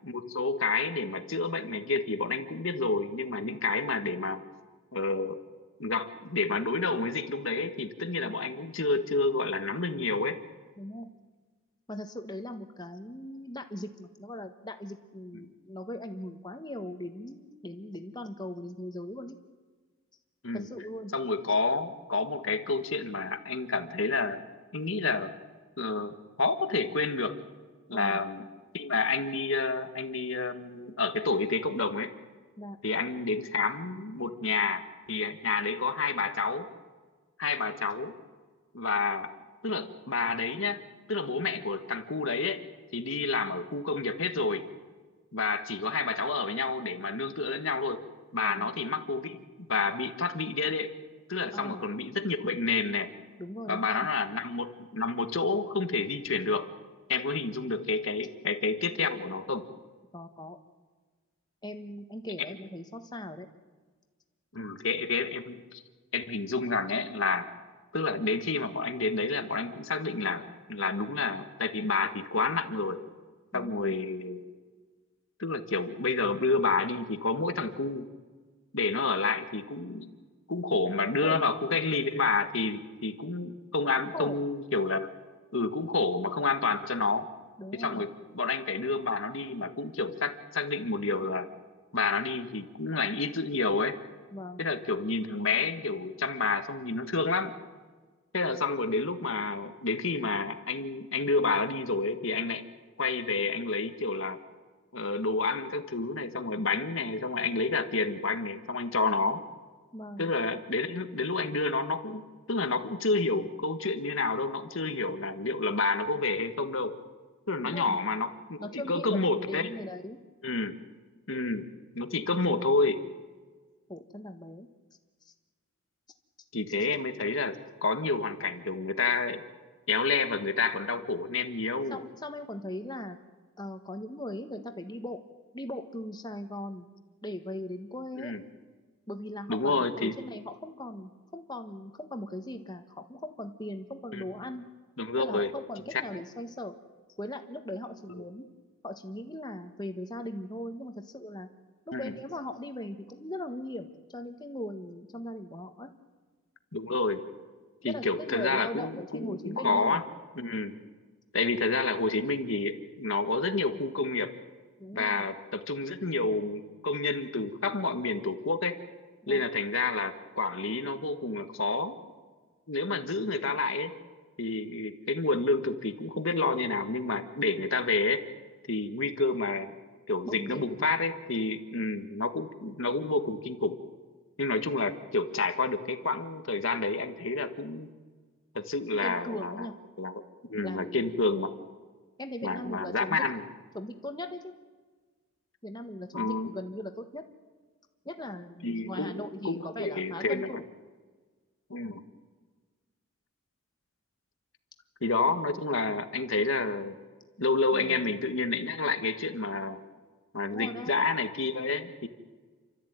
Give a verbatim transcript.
Một số cái để mà chữa bệnh này kia thì bọn anh cũng biết rồi, nhưng mà những cái mà để mà ờ, gặp để mà đối đầu với dịch lúc đấy ấy, thì tất nhiên là bọn anh cũng chưa chưa gọi là nắm được nhiều ấy. đúng không? Và thật sự đấy là một cái đại dịch mà nó gọi là đại dịch, ừ, nó gây ảnh hưởng quá nhiều đến đến đến toàn cầu và đến thế giới luôn ý, Ừ. thật sự luôn. Xong rồi có có một cái câu chuyện mà anh cảm thấy là anh nghĩ là ờ, khó có thể quên được, Ờ, là khi mà anh đi ờ, anh đi ờ, ở cái tổ y tế cộng đồng ấy, dạ, thì anh đến khám một nhà, thì nhà đấy có hai bà cháu, hai bà cháu và tức là bà đấy nhá, tức là bố mẹ của thằng cu đấy ấy, thì đi làm ở khu công nghiệp hết rồi, và chỉ có hai bà cháu ở với nhau để mà nương tựa lẫn nhau thôi. Bà nó thì mắc covid và bị thoát vị đĩa đệm, tức là xong rồi ờ, còn bị rất nhiều bệnh nền này, đúng rồi, và đúng bà nó rồi. là nằm một nằm một chỗ không thể di chuyển được. Em có hình dung được cái cái cái cái tiếp theo của nó không? Có có em anh kể là em đã thấy xót xa rồi đấy. Ừ, thế, thế em em em hình dung rằng ấy là, tức là đến khi mà bọn anh đến đấy là bọn anh cũng xác định là là đúng là tại vì bà thì quá nặng rồi. Đúng Xong rồi. rồi tức là kiểu bây giờ đưa bà đi thì có mỗi thằng cu, để nó ở lại thì cũng cũng khổ, mà đưa nó vào khu cách ly với bà thì thì cũng không Cũng an khổ. không kiểu là, ừ cũng khổ mà không an toàn cho nó. Đúng Thế xong rồi. rồi bọn anh phải đưa bà nó đi, mà cũng kiểu xác xác định một điều là bà nó đi thì cũng lành ít dữ nhiều ấy. Vâng. Thế là kiểu nhìn thằng bé kiểu chăm bà xong nhìn nó thương lắm. Thế là xong rồi đến lúc mà đến khi mà anh anh đưa bà nó đi rồi ấy, thì anh lại quay về anh lấy kiểu là ờ, đồ ăn các thứ này, xong rồi bánh này, xong rồi anh lấy cả tiền của anh này, xong anh cho nó. Tức Vâng. là đến đến lúc anh đưa nó nó cũng, tức là nó cũng chưa hiểu câu chuyện như nào đâu, nó cũng chưa hiểu là liệu là bà nó có về hay không đâu. Tức là nó Đúng rồi, nhỏ mà nó nó nó chỉ chưa cỡ biết cấp được một thôi đấy. cái người đấy. Ừ. Ừ. Nó chỉ cấp một thôi. Khổ thân thằng bé. Thì thế em mới thấy là có nhiều hoàn cảnh kiểu người ta éo le và người ta còn đau khổ hơn em nhiều. Xong xong em còn thấy là ờ, có những người ấy, người ta phải đi bộ, đi bộ từ Sài Gòn để về đến quê ấy, Ừ. bởi vì là họ Đúng bảo là rồi ở thì trên này họ không còn không còn không còn một cái gì cả, họ cũng không còn tiền, không còn ừ, đồ ăn, đúng hay là họ rồi, không còn chính cách xác. nào để xoay sở. Với lại lúc đấy họ chỉ Ừ. muốn, họ chỉ nghĩ là về với gia đình thôi, nhưng mà thật sự là lúc đấy nếu Ừ. mà họ đi về thì cũng rất là nguy hiểm cho những cái người trong gia đình của họ ấy. Đúng rồi, Nhất thì là những kiểu cái thật người ra là lao động cũng ở trên Hồ cũng Chí cũng Minh khó ấy. á. Ừ. Tại vì thật ra là Hồ Chí Minh thì nó có rất nhiều khu công nghiệp Đúng rồi. và tập trung rất nhiều công nhân từ khắp mọi miền tổ quốc ấy, nên là Vâng. thành ra là quản lý nó vô cùng là khó. Nếu mà giữ người ta lại ấy thì cái nguồn lương thực thì cũng không biết lo như nào, nhưng mà để người ta về ấy thì nguy cơ mà kiểu dịch Bùng nó dịch. bùng phát ấy thì ừ, nó cũng nó cũng vô cùng kinh khủng. Nhưng nói chung là kiểu trải qua được cái quãng thời gian đấy anh thấy là cũng thật sự Kiên là là cường ấy nhỉ. là, ừ, là Làm kiên cường mà em thấy Việt mà Nam mình mà là dã chống dịch, man. chống dịch tốt nhất đấy chứ. Việt Nam mình là chống dịch Ừ, gần như là tốt nhất, nhất là thì ngoài Hà cũng Nội thì cũng có không vẻ thể là khá thể tuân nào. thủ. Ừ. Thì đó, nói chung là anh thấy là lâu lâu anh em mình tự nhiên lại nhắc lại cái chuyện mà mà Đúng dịch rồi đấy. dã này kia ấy, thì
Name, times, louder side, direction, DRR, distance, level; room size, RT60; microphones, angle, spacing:
voice 1, 0.0-4.4 4.9-5.4 5.8-10.4 20.4-20.7 21.1-24.4 24.7-25.3 25.8-27.4 27.9-28.5 28.7-32.1 32.8-36.7 37.4-38.2 38.7-39.3 39.6-40.8 41.1-42.6 42.9-44.7 45.3-48.0 48.3-49.4 49.7-50.9 51.3-53.1 53.7-56.7 57.1-59.7 64.5-65.8 66.1-67.5 67.9-73.0 73.5-74.4 75.4-78.1 78.7-80.1 80.5-85.1 85.5-87.3 87.7-91.5 91.9-94.0 94.6-97.6 98.3-102.6 103.0-104.4 104.9-109.4 110.2-117.0 117.5-119.7 120.4-120.8 121.3-121.7 121.9-123.0 126.5-129.4 129.9-132.0 138.2-138.4 139.5-140.1 144.1-144.2 145.0-145.5 151.9-152.1 156.7-157.2 157.8-160.0 160.3-160.8 161.3-164.3 164.9-168.8 169.3-172.0 172.7-173.9 174.4-178.2 178.7-179.7 180.1-183.8 184.4-187.9 188.5-189.7 190.0-190.2 190.5-191.5 192.4-193.4 196.1-196.5 198.6-200.6 201.7-202.0 205.0-207.0 207.4-209.8 210.3-212.1, left 3 dB, 80° left, 9 dB, 1.5 m, -29 dB
voice 2, 10.8-11.1 11.9-19.4 20.5-21.1 27.9-28.2 32.6-32.8 48.4-48.7 51.5-51.8 53.4-54.1 60.1-60.6 61.6-63.5 73.5-73.9 81.2-81.7 84.0-84.4 87.6-88.0 94.3-94.7 109.9-110.3 117.6-118.0 118.6-119.2 119.5-120.2 123.9-124.7 131.9-133.2 133.6-135.2 135.5-136.9 137.2-138.3 139.1-144.6 145.2-146.8 147.2-148.5 148.8-151.5 151.9-155.9 157.8-160.0 164.8-165.3 169.2-169.4 180.2-180.6 189.0-189.8 190.6-191.2 192.2-193.2 193.7-194.5 195.6-197.2 198.0-200.6 207.7-208.1 210.4-211.1, left 1 dB, 20° left, 7 dB, 1.5 m, -39 dB
29.0 x 13.5 x 9.3 m, 1.4 s
head